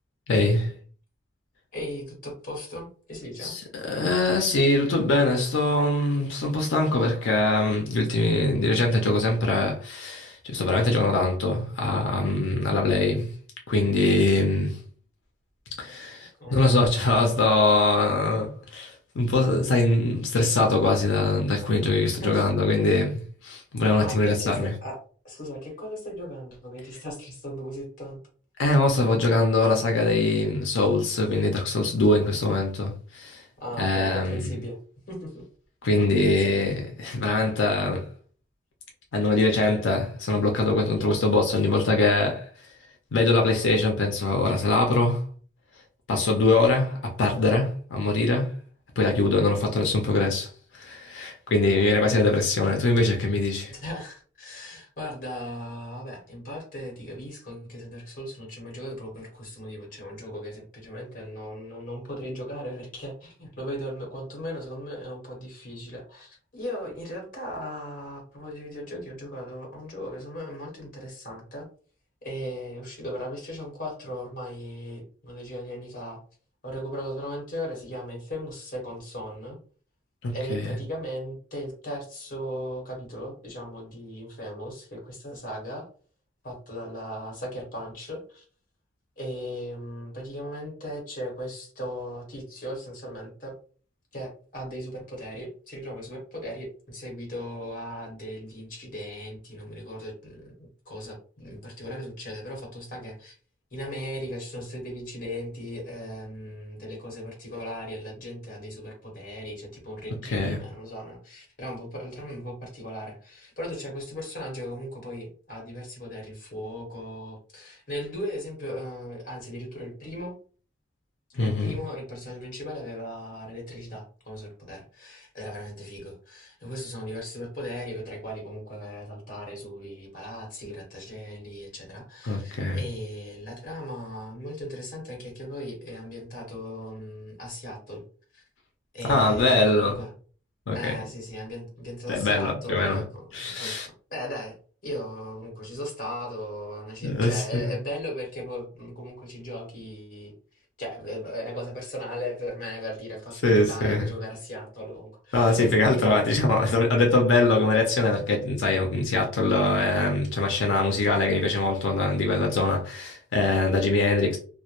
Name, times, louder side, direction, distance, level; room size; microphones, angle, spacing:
voice 1, 0.3-0.7 3.4-13.4 13.7-14.8 15.8-24.7 28.6-33.5 33.8-34.5 35.8-38.1 39.1-42.8 43.1-45.3 46.1-48.5 49.0-53.7 80.2-80.8 110.2-110.6 121.4-121.8 132.3-132.8 139.1-139.9 140.7-140.9 142.1-143.0 143.3-143.9 147.0-147.7 153.4-154.1 155.3-164.4, left 2 dB, 85° left, 0.5 m, -23 dB
voice 2, 1.7-3.5 16.4-16.6 22.0-22.5 24.0-25.0 25.2-28.2 33.6-34.8 35.1-35.4 36.0-36.7 51.5-51.7 53.7-71.7 72.2-76.2 76.6-79.6 80.3-85.9 86.4-88.4 89.2-93.5 94.1-103.4 103.7-120.4 121.3-138.0 138.3-138.4 138.9-140.1 140.7-144.6 144.8-150.3 150.8-155.6 155.9-156.2 163.8-163.9, equal, 45° left, 1.0 m, -37 dB
2.2 x 2.0 x 2.9 m
head